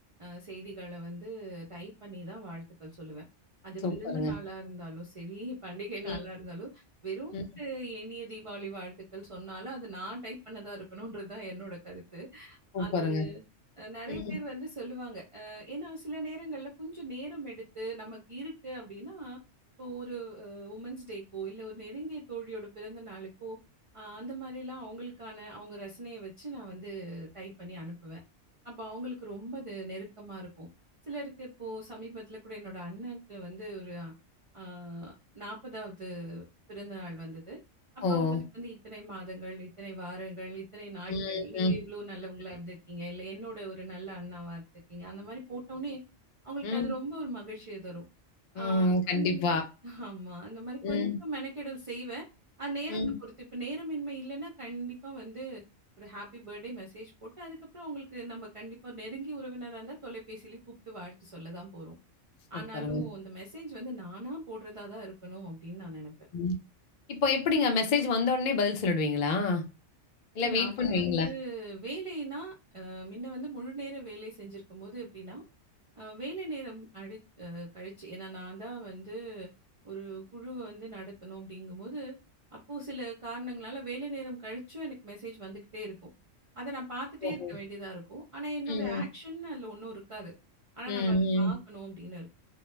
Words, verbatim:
அ செய்திகள வந்து டைப் பண்ணி தான் வாழ்த்துக்கள் சொல்லுவேன். அது விருந்து சூப்பருங்க. நாளா இருந்தாலும் சரி, பண்டிகை ம். நாளா இருந்தாலும், வெறும் ம். ஒரு இனிய தீபாவளி வாழ்த்துக்கள் சொன்னாலும், அது நான் டைப் பண்ணதா இருக்கணுன்றது தான் என்னோட கருத்து. அது சூப்பருங்க. அ நெறைய ம். பேர் வந்து சொல்லுவாங்க. அ ஏன்னா சில நேரங்கள்ல கொஞ்சம் நேரம் எடுத்து நமக்கு இருக்கு அப்டின்னா, இப்போ ஒரு அ வுமன்ஸ் டேக்கோ, இல்ல ஒரு நெருங்கிய தோழியோட பிறந்த நாளுக்கோ, அ அந்த மாரிலாம் அவங்களுக்கான அவங்க ரசனைய வச்சு நான் வந்து டைப் பண்ணி அனுப்புவேன். அப்ப அவங்களுக்கு ரொம்ப அது நெருக்கமா இருக்கும். சிலருக்கு இப்போ சமீபத்தில கூட என்னோட அண்ணனுக்கு வந்து ஒரு ஆ நாற்பதாவது பிறந்த நாள் வந்தது. அப்ப ஓ! அவருக்கு வந்து இத்தனை மாதங்கள், இத்தனை வாரங்கள், இத்தனை நாட்கள் ம், நீங்க ம். இவ்ளோ நல்லவங்களா இருந்திருக்கீங்க. இல்ல என்னோட ஒரு நல்ல அண்ணாவா இருந்திருக்கீங்க. அந்த மாரி போட்டோனே, அவங்களுக்கு அது ம். ரொம்ப ஒரு மகிழ்ச்சிய தரும். ஆ ம். கண்டிப்பா. ஆமா. அந்த மாரி ம். கொஞ்சம் மெனக்கெடல் செய்வேன். அது நேரத்த ம். பொறுத்து. இப்ப நேரமின்மை இல்லன்னா, கண்டிப்பா வந்து ஒரு ஹேப்பி பர்த்டே மெசேஜ் போட்டு, அதுக்கப்புறம் அவங்களுக்கு நம்ம கண்டிப்பா நெருங்கிய உறவினரா இருந்தா தொலைபேசியில கூப்ட்டு வாழ்த்து சொல்ல தான் போறோம். சூப்பருங்க. ஆனாலும் இந்த மெசேஜ் வந்து நானா போடுறதா தான் இருக்கணும் அப்டின்னு நான் நெனப்பேன். ம். இப்போ எப்படிங்க மெசேஜ் வந்த உடனே பதில் சொல்லிடுவீங்களா? இல்ல இல்ல வெயிட் அவர் வந்து பண்ணுவீங்களா? வேலைனா, அ முன்ன வந்து முழு நேர வேலை செஞ்சிருக்கும்போது எப்டின்னா, அ வேலை நேரம் அடி அ கழிச்சு ஏன்னா நான் தான் வந்து ஒரு குழுவ வந்து நடத்தணும் அப்டிங்கும்போது, அப்போ சில காரணங்களால வேலை நேரம் கழிச்சும் எனக்கு மெசேஜ் வந்துகிட்டே இருக்கும். அத நான் பார்த்துட்டே ஓஹோ! இருக்க வேண்டியதா இருக்கும். ஆனா என்னோட ம். ஆக்ஷன்னு அதுல ஒண்ணும் இருக்காது. ஆனா ம், நம்ம அத ம். பார்க்கணும் அப்டின்னு இருக்கும்.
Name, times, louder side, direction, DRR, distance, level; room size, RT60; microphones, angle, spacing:
voice 1, 0.2-3.3 3.6-13.4 13.8-19.4 19.8-23.6 23.9-28.2 28.6-30.7 31.1-34.1 34.5-37.6 38.0-44.6 44.9-46.0 46.4-48.0 48.5-49.5 49.8-52.2 52.6-55.6 56.0-62.0 62.5-66.1 70.4-75.4 76.0-79.5 79.8-82.1 82.5-86.1 86.6-90.3 90.8-92.3, right 1 dB, 50° right, -2 dB, 0.4 m, -40 dB
voice 2, 3.8-4.3 6.0-6.2 7.3-7.4 12.7-13.3 14.1-14.3 38.0-38.4 41.1-41.7 46.6-46.9 48.5-49.6 50.8-51.2 52.9-53.1 62.5-63.0 66.3-66.6 67.1-69.6 70.4-71.3 87.2-87.6 88.7-89.0 90.9-91.5, left 3 dB, 55° left, 3 dB, 0.5 m, -28 dB
2.2 x 2.1 x 3.0 m, 0.30 s
omnidirectional pair, 1.3 m